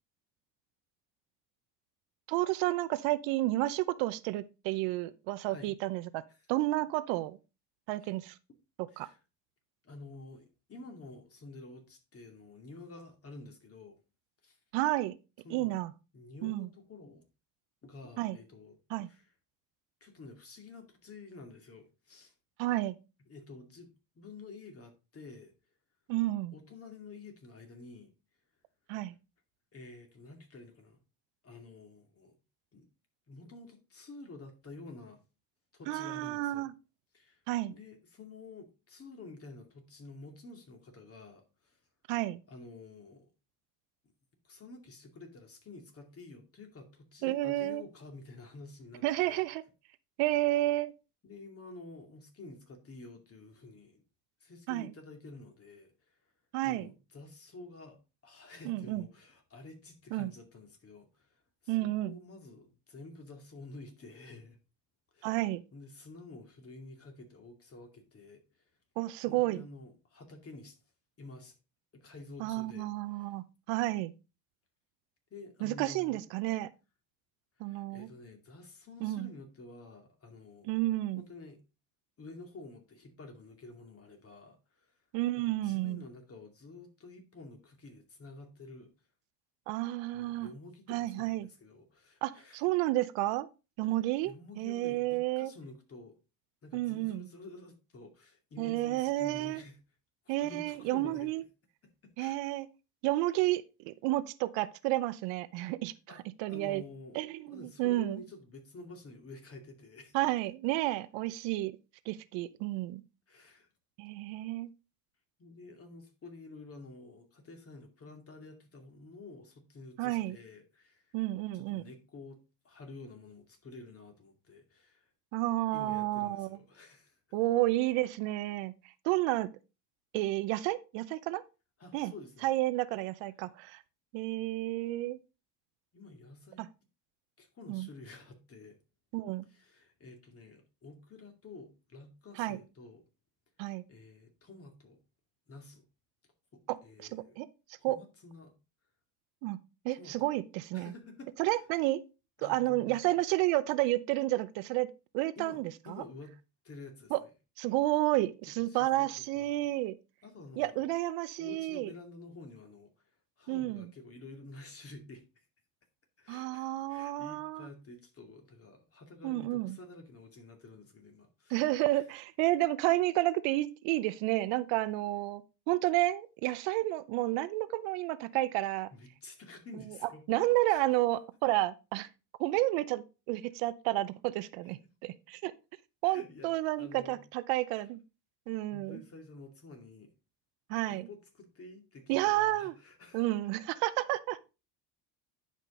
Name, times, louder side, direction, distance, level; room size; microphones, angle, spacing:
voice 1, 2.3-6.2 6.5-7.4 7.9-8.3 9.0-9.1 14.7-15.1 15.5-15.9 16.4-16.7 18.2-18.4 18.9-19.1 22.6-23.0 26.1-26.5 28.9-29.2 35.9-36.7 37.5-37.7 42.1-42.4 47.2-47.8 49.0-49.6 50.2-50.9 54.7-54.9 56.5-56.9 58.7-59.0 60.1-60.3 61.7-62.2 65.2-65.6 69.0-69.6 72.4-74.1 75.6-76.7 77.6-78.1 79.0-79.3 80.6-81.2 85.1-86.0 89.7-90.5 90.9-91.5 92.2-93.5 93.8-95.5 96.7-97.3 98.6-99.6 100.3-101.4 102.2-102.7 103.0-105.9 106.4-106.8 107.1-108.2 110.1-111.8 112.1-113.0 114.0-114.7 120.0-120.4 121.1-121.8 125.3-126.5 127.3-128.7 129.0-129.5 130.1-131.4 131.9-132.1 132.4-133.8 134.1-135.2 136.6-136.7 137.7-137.9 139.1-139.5 142.4-142.6 143.6-143.8 146.7-146.8 147.1-147.5 147.8-148.0 149.4-149.6 149.8-150.9 151.4-152.0 152.4-154.9 155.1-156.0 157.1-157.2 157.6-160.0 160.6-161.9 163.5-163.9 166.3-167.7 169.2-169.8 171.5-175.4 175.7-178.9 179.7-179.8 180.3-182.1 182.4-185.5 186.0-188.0 188.5-189.0 190.7-191.1 192.1-192.7 193.1-194.4, right 17 dB, 80° right, 0.8 m, -31 dB
voice 2, 8.9-9.2 9.8-14.0 14.4-14.6 15.4-15.8 16.1-17.3 17.8-18.8 19.0-19.3 20.0-22.3 23.2-25.5 26.5-28.1 29.0-29.1 29.7-31.0 31.4-32.4 32.7-32.9 33.3-35.2 35.7-36.7 37.1-37.4 37.7-41.8 42.5-43.3 44.4-49.5 51.2-54.0 54.4-56.2 56.6-64.6 65.1-65.4 65.7-68.6 69.3-70.8 71.2-71.6 71.9-73.4 75.3-76.4 77.6-80.7 81.2-81.6 82.2-85.0 85.4-88.9 90.1-92.6 94.2-96.2 96.6-99.8 100.3-101.4 102.0-102.5 106.1-106.2 106.5-107.2 107.5-110.2 113.3-113.7 115.4-121.1 121.5-122.4 122.6-125.1 125.7-127.2 131.8-132.5 135.9-136.7 137.4-138.8 139.5-143.0 143.9-145.0 145.5-145.8 146.5-147.4 147.9-148.5 150.0-150.3 150.7-151.6 152.4-153.1 155.4-156.4 156.6-157.3 158.5-159.8 160.2-160.7 161.4-162.9 163.4-165.5 166.2-171.6 171.9-172.0 178.9-180.8 186.0-187.2 188.7-190.1 190.8-193.4, left 3 dB, 30° left, 2.4 m, -50 dB
10.0 x 5.3 x 3.7 m
cardioid pair, 115°, 44 cm